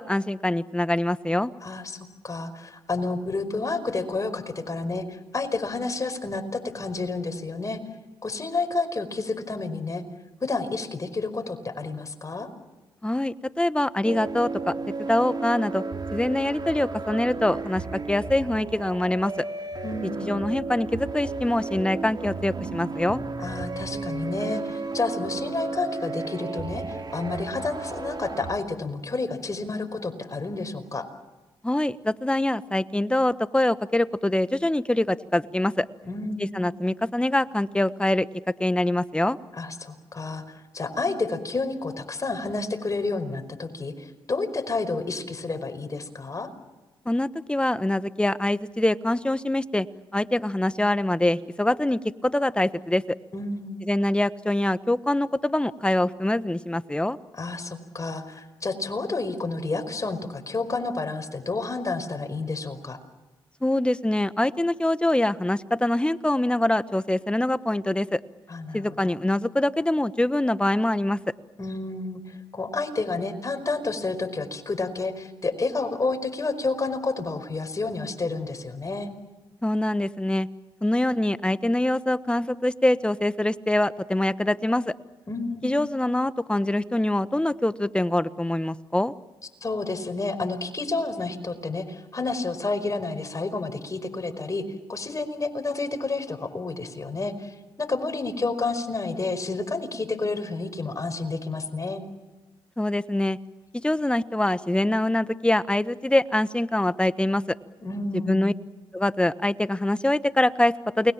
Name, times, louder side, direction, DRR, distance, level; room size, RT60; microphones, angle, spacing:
voice 1, 0.0-1.5 13.0-15.8 16.1-19.3 20.2-23.2 31.6-35.9 36.4-38.3 38.6-39.4 47.0-49.9 50.1-53.2 53.8-57.2 63.6-68.2 68.7-71.2 79.6-80.5 80.8-84.9 85.6-89.1 102.8-103.4 103.7-107.5 108.2-108.5 108.9-111.1, left 1 dB, 10° left, 13 dB, 1.3 m, -24 dB
voice 2, 1.6-2.0 2.2-7.8 8.2-10.0 10.4-12.5 19.8-20.4 23.4-31.0 36.0-36.6 39.5-46.5 53.3-53.8 57.3-63.0 68.5-69.1 71.6-79.1 85.3-85.7 89.6-102.0 107.8-108.5, left 3 dB, 35° left, 8 dB, 5.0 m, -30 dB
sound 1, 14.0-28.6, right 3 dB, 45° right, 4.1 m, -33 dB
29.0 x 22.0 x 7.5 m, 1.1 s
supercardioid pair, 60°, 10 cm